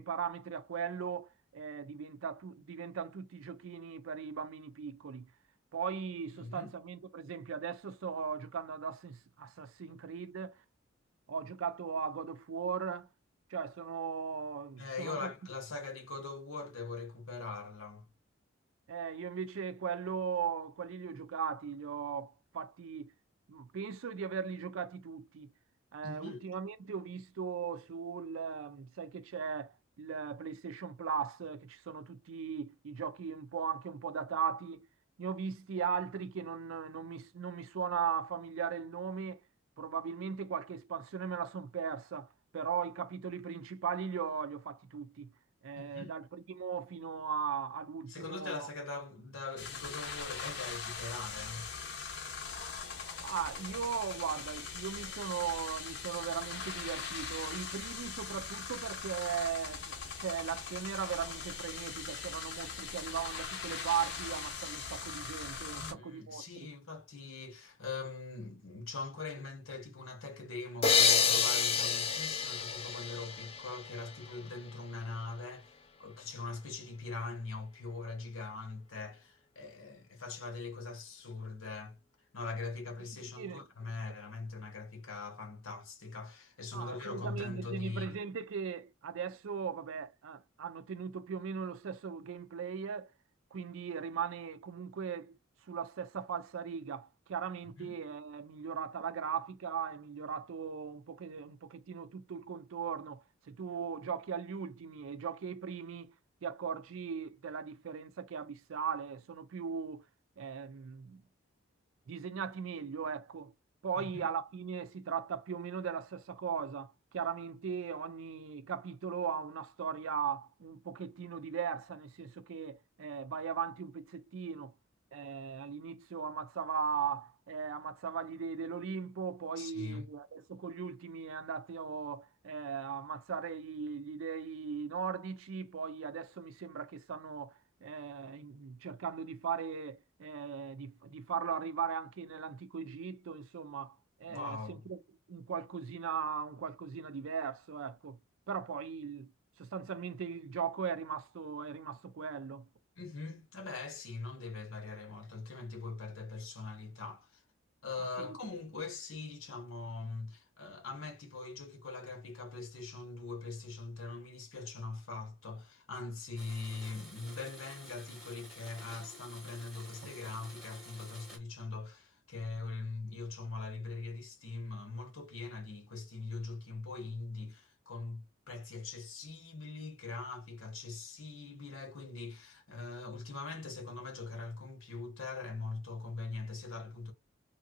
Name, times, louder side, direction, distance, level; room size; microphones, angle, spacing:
voice 1, 0.0-5.3 5.7-10.6 11.3-13.1 13.5-15.3 18.9-23.1 23.5-25.5 25.9-34.9 35.2-39.4 39.8-42.3 42.5-45.3 45.6-48.7 53.2-66.7 83.4-83.6 86.7-93.1 93.5-95.4 95.7-106.1 106.4-110.0 110.4-111.2 112.1-113.5 113.8-124.7 125.1-137.5 137.8-145.0 145.3-148.2 148.5-149.3 149.6-152.7 158.2-158.3 170.0-170.1, right 7 dB, 80° right, 0.4 m, -38 dB
voice 2, 6.3-6.7 14.8-18.1 26.0-26.4 45.8-46.1 48.1-51.7 65.8-82.0 82.3-88.2 97.8-98.0 113.9-114.3 129.6-130.1 144.3-144.9 153.0-157.4 157.8-187.1, left 3 dB, 85° left, 1.2 m, -42 dB
sound 1, 49.6-65.9, left 5 dB, 55° left, 0.7 m, -41 dB
sound 2, 70.8-74.4, left 6 dB, 30° left, 0.3 m, -29 dB
Domestic sounds home sounds, 166.4-171.4, equal, ahead, 0.9 m, -51 dB
3.3 x 2.6 x 2.4 m
head